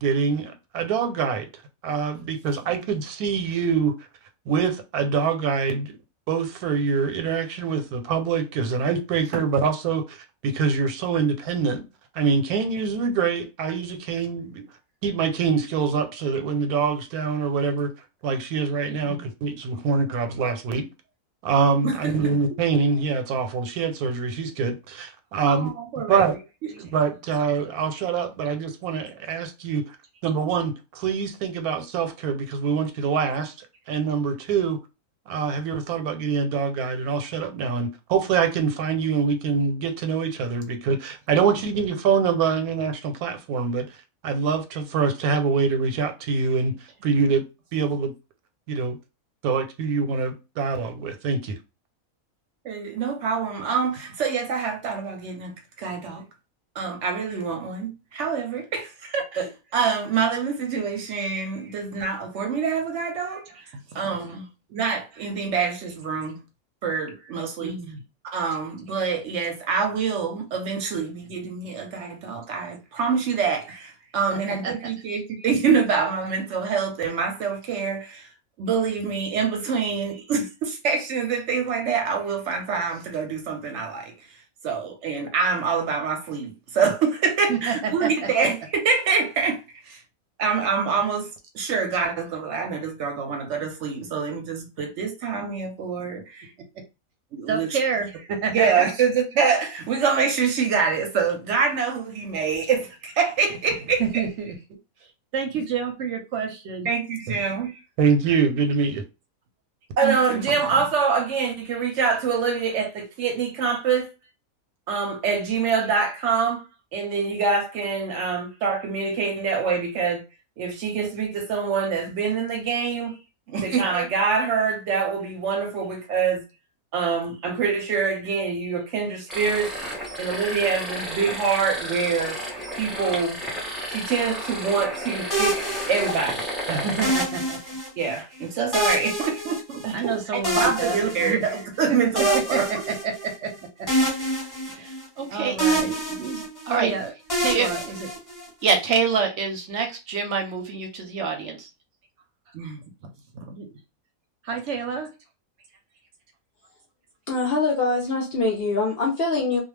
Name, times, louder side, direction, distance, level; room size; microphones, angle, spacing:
voice 1, 0.0-1.5 1.8-3.9 4.5-5.9 6.3-11.8 12.1-14.6 15.0-17.9 18.2-20.9 21.4-25.7 26.1-26.4 26.7-30.0 30.2-33.5 33.9-34.8 35.3-43.9 44.2-46.7 47.0-47.4 47.7-48.1 48.7-49.0 49.4-51.6 107.3-107.4 108.0-109.0, right 5 dB, 90° right, 1.1 m, -24 dB
voice 2, 25.4-26.3 52.6-56.2 56.8-63.6 63.9-64.4 64.7-66.4 66.8-68.0 68.3-78.3 78.6-84.1 84.6-90.0 90.4-91.3 91.5-96.5 97.3-104.6 105.3-107.7 110.0-114.1 114.9-116.6 116.9-120.2 120.6-123.2 123.5-126.4 126.9-129.8 130.2-132.4 132.7-133.4 133.9-135.6 135.9-137.6 138.0-143.9 144.7-148.1 148.6-151.7 152.5-152.8 153.3-153.7 154.5-155.1, right 5 dB, 65° right, 0.8 m, -25 dB
sound 1, 129.3-137.2, equal, ahead, 0.3 m, -32 dB
sound 2, 135.3-136.5 137.0-138.1 138.7-140.1 140.4-141.6 142.1-143.5 143.9-145.3 145.6-146.8 147.3-148.7, right 1 dB, 20° left, 0.9 m, -27 dB
voice 3, 157.3-159.6, left 3 dB, 60° left, 0.6 m, -23 dB
2.3 x 2.1 x 3.1 m
omnidirectional pair, 1.5 m